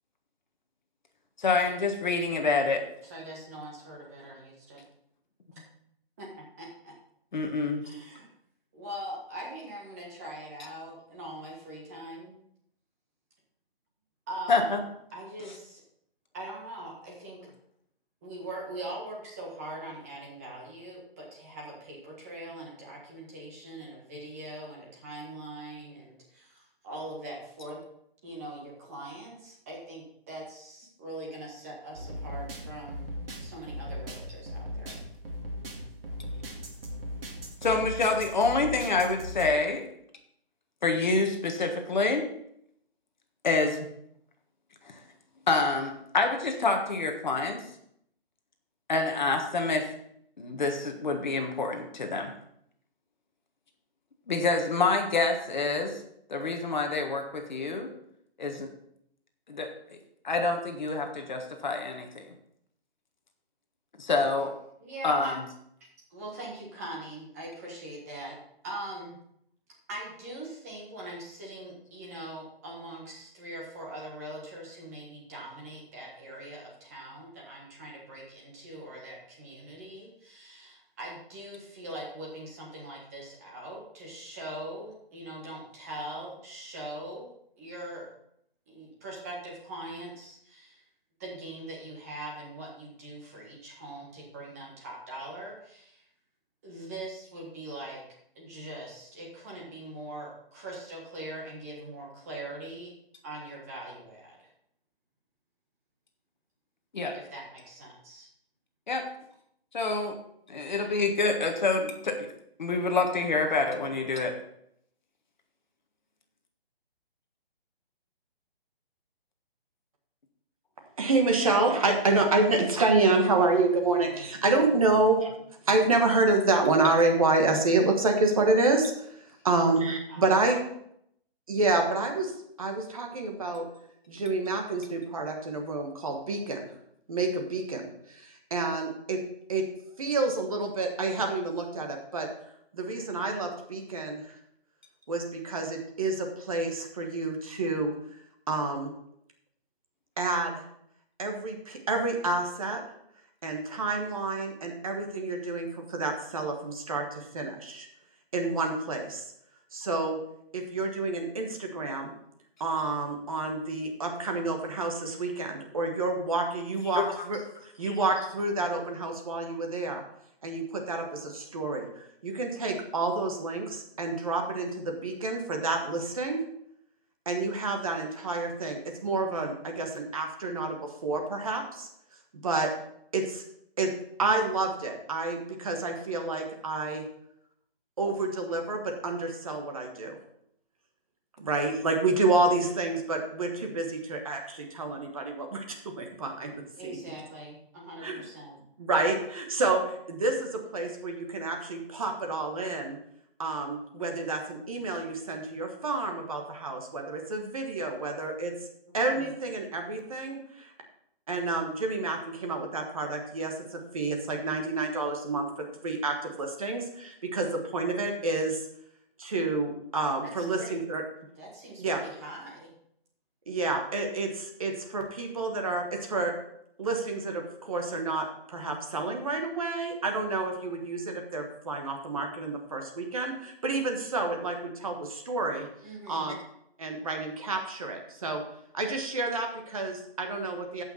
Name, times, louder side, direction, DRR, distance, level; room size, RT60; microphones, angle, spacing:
voice 1, 1.4-2.8 7.3-7.8 14.5-14.8 37.6-39.8 40.8-42.2 43.4-43.9 45.5-47.6 48.9-49.9 50.4-52.3 54.3-55.9 56.3-57.9 58.4-58.7 59.5-59.7 60.2-62.3 64.0-64.6 65.0-65.3 106.9-107.1 108.9-109.0 109.7-110.2 110.5-112.3 112.6-114.3 167.0-167.2 167.8-167.9, left 3 dB, 50° left, 4 dB, 1.6 m, -27 dB
voice 2, 3.0-4.8 6.2-6.9 7.8-8.3 8.7-12.4 14.3-14.8 15.1-15.8 16.3-17.4 18.2-27.8 28.2-33.1 33.4-35.0 64.8-65.3 66.1-68.4 68.6-69.2 69.9-87.3 87.6-88.1 88.7-90.8 91.2-96.0 96.6-98.0 98.3-102.9 103.2-104.5 107.1-108.3 123.9-124.5 130.1-130.3 196.8-198.6 208.9-209.3 220.2-220.8 221.3-222.7 235.8-236.4, right 1 dB, 15° right, -2 dB, 1.5 m, -42 dB
sound 1, 31.9-39.5, equal, 65° right, 2.4 m, -38 dB
voice 3, 121.0-125.3 125.7-129.2 129.4-130.6 131.5-132.3 132.6-133.7 134.1-136.7 137.1-139.2 139.5-139.7 140.0-142.3 142.7-144.2 145.1-147.9 148.5-148.9 150.2-150.6 151.2-152.8 153.4-157.9 158.3-159.2 159.7-160.2 160.5-162.1 162.6-170.0 170.4-176.4 177.2-180.8 181.0-181.9 182.4-182.7 183.1-183.4 183.8-183.9 184.2-187.0 188.0-190.2 191.4-197.0 198.0-198.2 198.8-203.0 203.4-208.5 208.9-210.7 211.3-215.5 215.8-218.6 219.2-221.0 221.8-222.0 223.5-226.3 226.8-235.6 236.1-236.3 236.8-238.4 238.7-240.8, right 3 dB, 35° right, 3 dB, 1.4 m, -28 dB
15.5 x 5.7 x 4.1 m, 0.72 s
hypercardioid pair, 175°, 30 cm